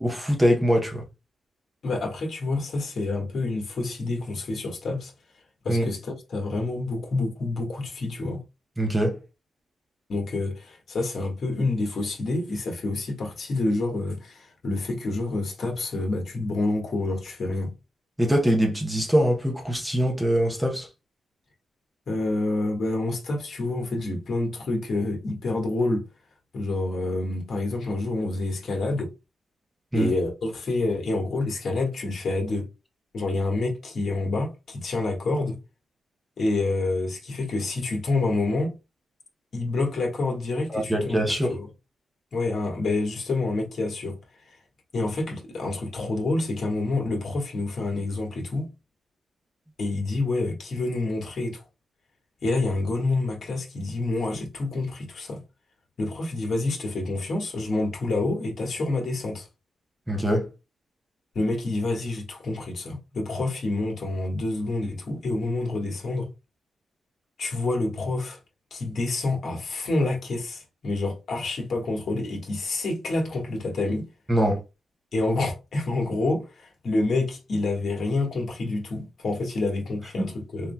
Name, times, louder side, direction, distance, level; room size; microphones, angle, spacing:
voice 1, 0.0-1.0 5.7-5.9 8.8-9.2 18.2-20.9 29.9-30.1 40.7-41.6 60.1-60.5 74.3-74.6 80.2-80.3, equal, 5° right, 0.7 m, -23 dB
voice 2, 1.8-5.1 5.6-8.4 10.1-17.7 22.1-26.1 26.5-29.1 29.9-32.7 33.1-35.6 36.4-38.7 39.5-41.2 41.5-41.7 42.3-44.2 44.5-44.6 44.9-48.7 49.8-51.6 52.4-55.4 56.0-59.5 61.3-66.3 67.4-68.4 68.7-74.1 75.1-80.7, left 2 dB, 50° left, 1.5 m, -28 dB
4.1 x 3.7 x 2.2 m
wide cardioid pair, 135°, 0 cm